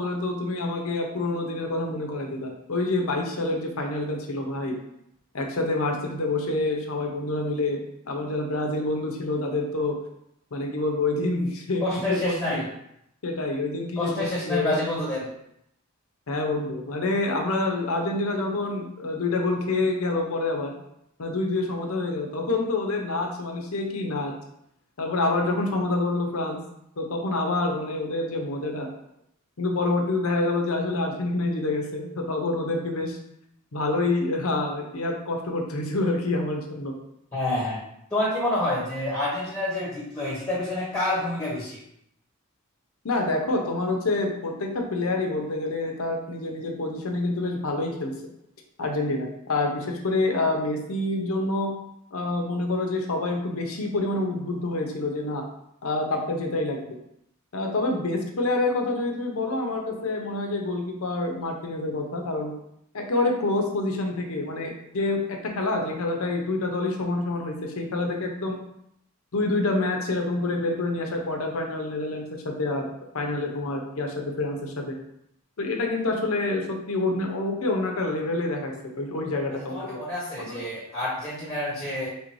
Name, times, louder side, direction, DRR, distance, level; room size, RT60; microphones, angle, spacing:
voice 1, 0.0-4.7 5.3-7.8 8.1-10.0 10.5-12.6 13.2-14.8 16.3-20.7 21.2-24.3 25.0-26.6 27.0-28.9 29.6-33.2 33.7-36.9 43.0-48.1 48.8-51.7 52.1-55.4 55.8-56.9 57.5-62.5 62.9-68.6 69.3-72.9 73.1-75.0 75.6-80.0 80.4-80.6, left 2 dB, 85° left, 2 dB, 0.8 m, -27 dB
voice 2, 11.8-12.7 14.0-15.3 37.3-37.8 38.1-41.8 79.7-82.1, left 1 dB, 15° left, -7 dB, 1.3 m, -28 dB
3.4 x 2.7 x 4.6 m, 0.76 s
head